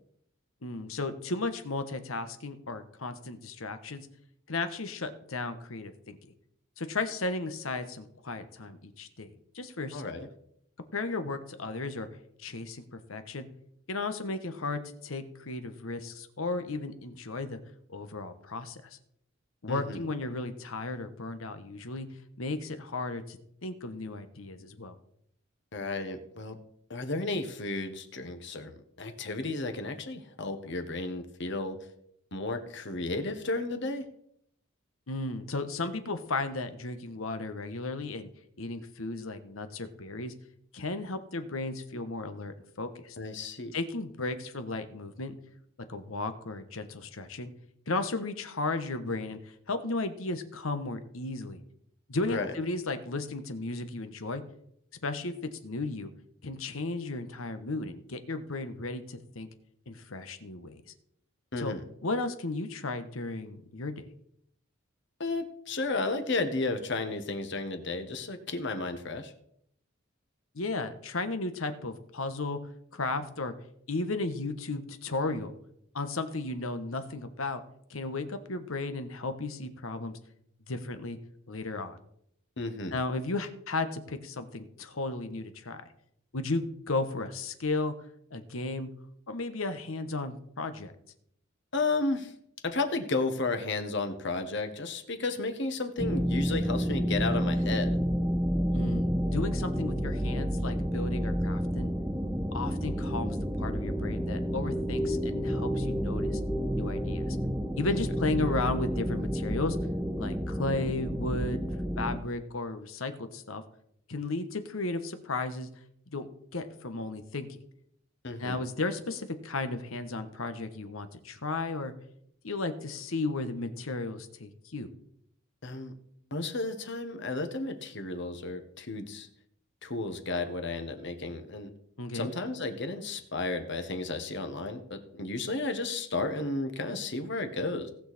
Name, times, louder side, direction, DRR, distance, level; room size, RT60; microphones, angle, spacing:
voice 1, 0.6-4.1 4.5-6.3 6.8-10.0 10.9-12.1 12.4-13.5 13.9-17.6 17.9-19.0 19.6-22.1 22.4-24.9 35.1-38.3 38.6-40.3 40.7-43.2 43.7-45.4 45.9-47.5 47.9-51.6 52.1-54.4 55.0-56.1 56.4-59.5 59.9-60.8 61.6-61.7 62.0-64.0 70.5-72.6 72.9-73.5 73.9-75.5 75.9-77.6 77.9-80.2 80.7-81.2 81.5-82.0 82.9-85.8 86.3-87.9 88.3-88.9 89.3-90.9 98.7-101.9 102.5-106.4 106.7-107.4 107.8-109.8 110.2-111.6 112.0-113.6 114.1-115.7 116.1-117.6 118.4-121.9 122.4-124.9 132.0-132.3, left 3 dB, 85° left, 10 dB, 1.2 m, -34 dB
voice 2, 9.9-10.3 19.7-20.0 25.7-26.6 26.9-31.8 32.3-34.1 43.2-43.7 52.3-52.5 61.5-61.8 65.2-69.3 82.6-83.0 91.7-92.3 92.6-98.0 107.9-108.0 118.2-118.6 125.6-125.9 126.3-129.3 129.8-131.7 132.1-137.9, left 3 dB, 60° left, 7 dB, 1.3 m, -33 dB
sound 1, 96.0-112.2, equal, 5° right, 0.8 m, -30 dB
18.0 x 6.4 x 4.2 m, 0.72 s
head